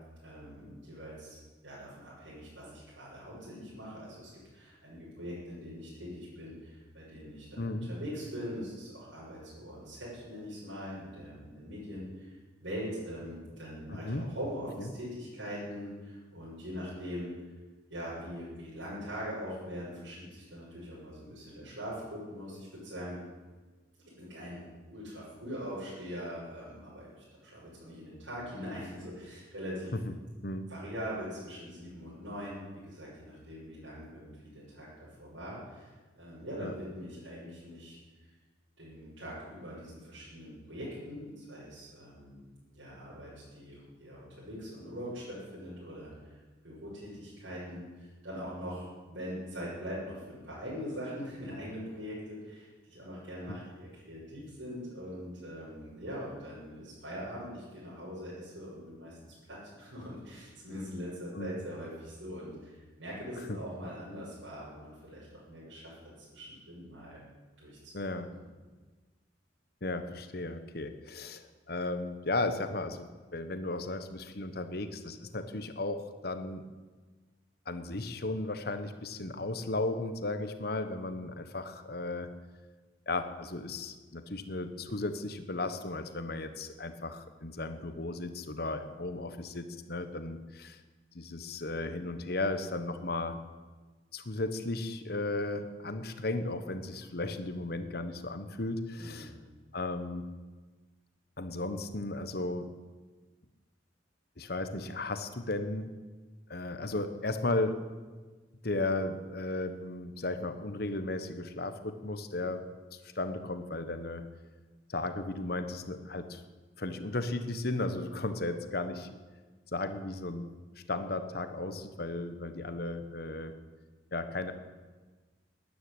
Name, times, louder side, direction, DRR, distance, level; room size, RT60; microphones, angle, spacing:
voice 1, 0.2-1.4 1.6-17.4 17.9-23.2 24.2-27.1 27.4-29.9 30.7-35.9 36.2-38.0 38.8-42.4 42.7-46.3 46.6-59.2 59.5-65.9 66.2-67.2 67.6-68.4 99.0-99.3, equal, 85° right, -10 dB, 7.0 m, -42 dB
voice 2, 7.6-7.9 13.9-14.3 14.8-14.9 29.9-30.1 30.4-30.7 36.6-36.7 53.5-53.6 61.3-61.6 63.5-63.6 67.9-68.3 69.8-76.6 77.7-82.3 83.1-90.8 91.1-93.4 94.1-99.3 99.7-100.3 101.4-102.7 104.4-105.9 106.5-107.8 108.6-112.6 112.9-114.2 114.9-116.4 116.8-119.1 119.7-120.5 120.9-123.5 124.1-124.5, left 2 dB, 55° left, 9 dB, 1.2 m, -35 dB
13.0 x 10.0 x 9.8 m, 1.3 s
head